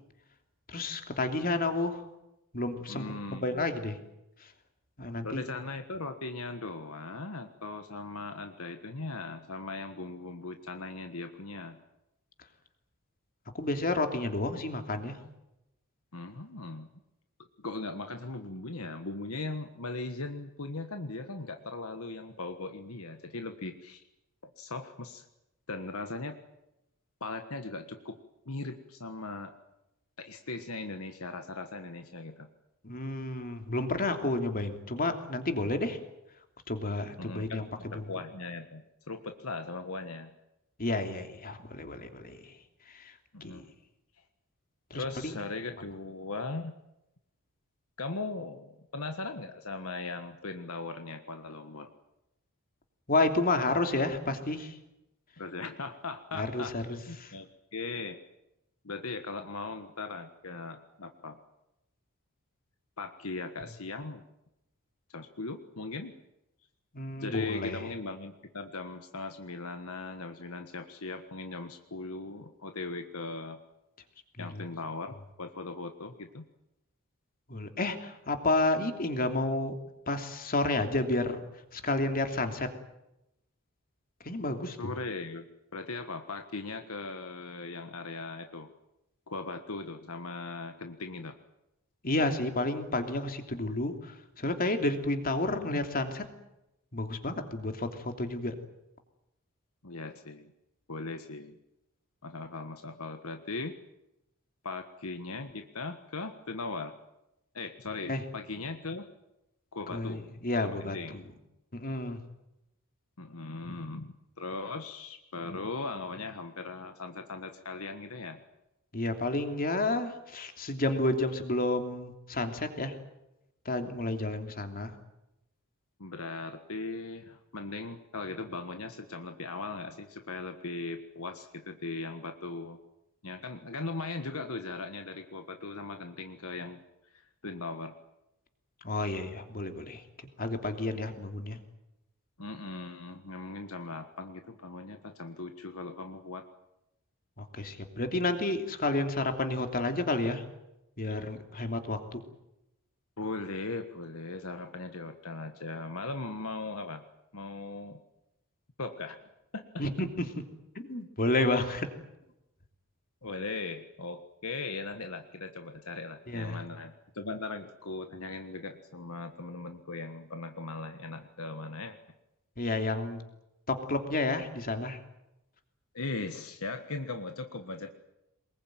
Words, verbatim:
Terus ketagihan aku, belum sempet Hmm. nyobain lagi deh. Nah, nanti Roti canai itu rotinya doang atau sama ada itunya, sama yang bumbu-bumbu canainya dia punya? aku biasanya rotinya doang sih makannya. Hmm. Kok nggak makan sama bumbunya? Bumbunya yang Malaysian punya kan dia kan nggak terlalu yang bau-bau India, jadi lebih soft dan rasanya paletnya juga cukup mirip sama taste-taste-nya Indonesia, rasa-rasa Indonesia gitu. Hmm, belum pernah aku nyobain. Cuma nanti boleh deh. Aku coba Hmm, cobain kan yang pakai ada bumbu. kuahnya itu. Seruput lah sama kuahnya. Iya, iya, iya, boleh, boleh, boleh. Oke. Hmm. Terus, Terus paling hari kedua, kamu penasaran nggak sama yang Twin Tower-nya Kuala Lumpur? Wah, itu mah harus ya, pasti. Terus ya? Harus, harus. Oke. Berarti ya kalau mau ntar agak apa? Pagi agak siang, jam sepuluh mungkin. Hmm, Jadi boleh. kita mungkin bangun sekitar jam setengah sembilanan, jam sembilan siap-siap, mungkin jam sepuluh O T W ke yang Twin Tower buat foto-foto gitu. Boleh. Eh, apa ini nggak mau pas sore aja biar sekalian lihat sunset? Kayaknya bagus tuh. Sore, berarti apa? Paginya ke yang area itu, Gua Batu itu sama Genting itu. Iya sih, paling paginya ke situ dulu. Soalnya kayaknya dari Twin Tower ngeliat sunset bagus banget tuh buat foto-foto juga. Iya sih, boleh sih. Masuk akal, masuk akal. Berarti paginya kita ke Twin Tower. Eh, sorry, eh, paginya ke Gua Batu. Iya, Gua Batu. Mm -mm. Mm -mm. Terus baru anggapannya hampir sunset-sunset sekalian gitu ya? Iya, paling ya sejam dua jam sebelum sunset ya. Kita mulai jalan ke sana. Berarti mending kalau gitu bangunnya sejam lebih awal nggak sih supaya lebih puas gitu di yang Batunya kan kan lumayan juga tuh jaraknya dari Gua Batu sama Genting ke yang Twin Tower. Oh iya ya, boleh boleh. Agak pagian ya bangunnya. Mm -mm. Ya, mungkin jam delapan gitu bangunnya atau jam tujuh kalau kamu kuat. Oke siap. Berarti nanti sekalian sarapan di hotel aja kali ya, biar hemat waktu. Boleh, boleh sarapannya di hotel aja. Malam mau apa? Mau klub kah? Boleh banget. Boleh, oke ya nanti lah kita coba cari lah yeah. Yang mana. Coba ntar aku tanyain juga sama temen-temenku yang pernah ke Malang enak ke mana ya. Iya, yang top klubnya ya di sana. Is, yakin kamu cukup budget?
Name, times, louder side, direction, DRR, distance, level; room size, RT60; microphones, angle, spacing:
voice 1, 0.7-2.0 2.5-4.0 5.0-5.4 13.5-15.2 32.8-36.0 36.7-37.7 40.8-42.5 42.9-43.1 43.4-43.6 44.9-45.4 53.1-54.8 56.3-57.3 66.9-67.9 74.4-74.6 77.5-79.8 80.1-81.4 81.7-82.7 84.2-84.9 92.0-96.2 96.9-98.5 108.1-108.2 109.9-111.2 111.7-112.2 118.9-122.9 123.6-124.9 138.8-140.0 140.4-141.6 147.4-150.4 151.0-152.2 159.8-160.3 160.9-161.9 166.3-166.6 172.6-173.2 173.7-175.0, left 2 dB, 40° left, 7 dB, 3.0 m, -31 dB
voice 2, 2.9-3.8 5.2-11.8 16.1-16.9 17.6-24.0 24.6-25.2 25.7-26.4 27.2-28.2 28.4-29.5 30.2-32.5 37.2-40.3 43.3-43.7 44.9-46.7 48.0-51.9 55.4-58.2 58.8-61.4 63.0-64.2 65.1-66.1 67.2-73.6 74.4-76.5 84.8-88.7 89.3-91.4 95.6-95.8 99.8-100.5 100.9-101.6 102.2-103.7 104.6-106.9 107.5-109.1 109.7-110.2 110.6-111.2 113.2-118.4 126.0-132.8 133.2-136.8 137.1-138.0 142.4-146.4 153.2-157.0 157.3-158.0 158.8-159.2 159.5-159.6 163.2-172.0 175.9-177.9, left 3 dB, 75° left, 7 dB, 1.5 m, -39 dB
23.5 x 21.5 x 9.3 m, 0.88 s
head